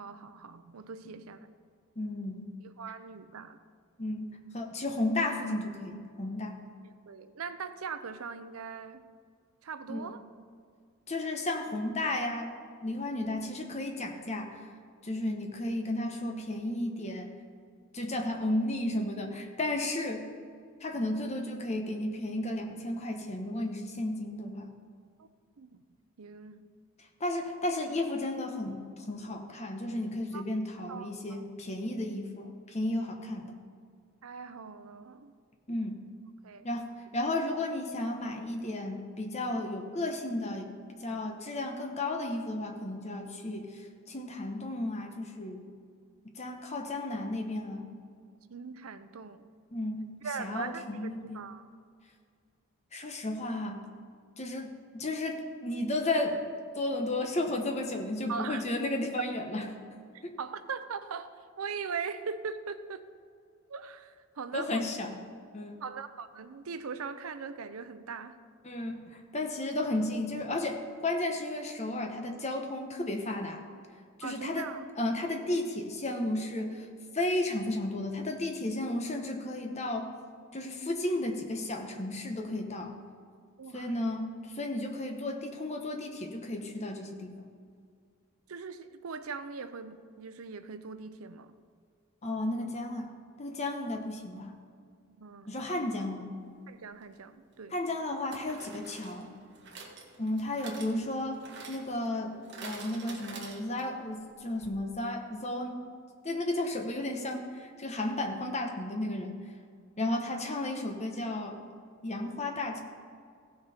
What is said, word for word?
好好好，我都写下来。嗯梨花女大。嗯，和其实宏大附近都可以，宏大对，那它价格上应该差不多。嗯，就是像宏大呀、梨花女大，其实可以讲价，就是你可以跟他说便宜一点，就叫他欧尼什么的，但是他可能最多就可以给你便宜个两千块钱，如果你是现金的话。行。但是但是衣服真的很很好看，就是你可以随便淘一些便宜的衣服，便宜又好看的。太好了。嗯，OK。然后然后如果你想买一点比较有个性的、比较质量更高的衣服的话，可能就要去青潭洞啊，就是江靠江南那边了。青潭洞。嗯，远吗？那那个地霞亭那边。方。说实话，就是就是你都在多伦多生活这么久，你就不会觉得那个地方远了。好吧，我以为。好的，好的，都很小。好的，嗯。好的。地图上看着感觉很大。嗯，但其实都很近，就是而且关键是因为首尔它的交通特别发达，就啊，是它的这样。呃它的地铁线路是非常非常多的，它的地铁线路甚至可以到就是附近的几个小城市都可以到，所以哇，呢，所以你就可以坐地通过坐地铁就可以去到这些地方。就是过江也会，就是也可以坐地铁吗？哦，那个江啊，那个江应该不行吧？你说嗯。汉江吗？汉江，汉江，对。汉江的话，它有几个桥，嗯，它有比如说那个呃那个什么 Z 叫什么 Z Zone，对，那个叫什么，有点像这个韩版方大同的那个人，然后他唱了一首歌叫《杨花大桥》，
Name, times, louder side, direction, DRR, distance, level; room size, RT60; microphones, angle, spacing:
voice 1, 0.0-1.5 2.6-3.6 6.8-9.1 9.6-10.2 25.2-25.3 25.6-25.8 26.2-26.7 30.3-30.4 30.9-31.4 34.2-35.3 36.4-36.7 48.5-49.4 50.2-51.6 54.4-54.7 58.3-58.6 60.1-63.0 63.7-64.9 65.8-68.4 74.2-74.8 83.6-83.9 88.5-91.5 95.2-95.6 96.7-97.8 110.1-110.3, right 5 dB, 85° right, 11 dB, 0.6 m, -40 dB
voice 2, 2.0-2.5 4.0-6.6 9.9-10.1 11.1-12.5 12.8-14.5 15.0-17.3 17.9-20.3 20.8-24.7 27.2-33.5 35.7-36.0 36.6-36.9 37.1-45.6 46.4-47.9 49.7-50.1 50.4-51.4 52.9-53.8 54.4-56.4 56.7-59.7 60.2-60.3 64.5-65.2 65.5-65.8 68.6-73.7 74.2-74.7 75.0-76.9 77.1-80.1 80.5-82.9 83.7-87.5 92.2-93.1 93.4-94.5 95.5-96.3 97.7-99.3 100.2-101.4 101.7-102.4 102.6-105.9 106.2-109.4 110.0-111.6 112.0-112.8, left 1 dB, 30° left, 3 dB, 1.1 m, -33 dB
sound 1, 97.0-97.1 98.3-104.1 104.3-104.4 104.6-104.7, right 4 dB, 55° right, 1.5 m, -48 dB
15.5 x 6.4 x 4.3 m, 2.2 s
head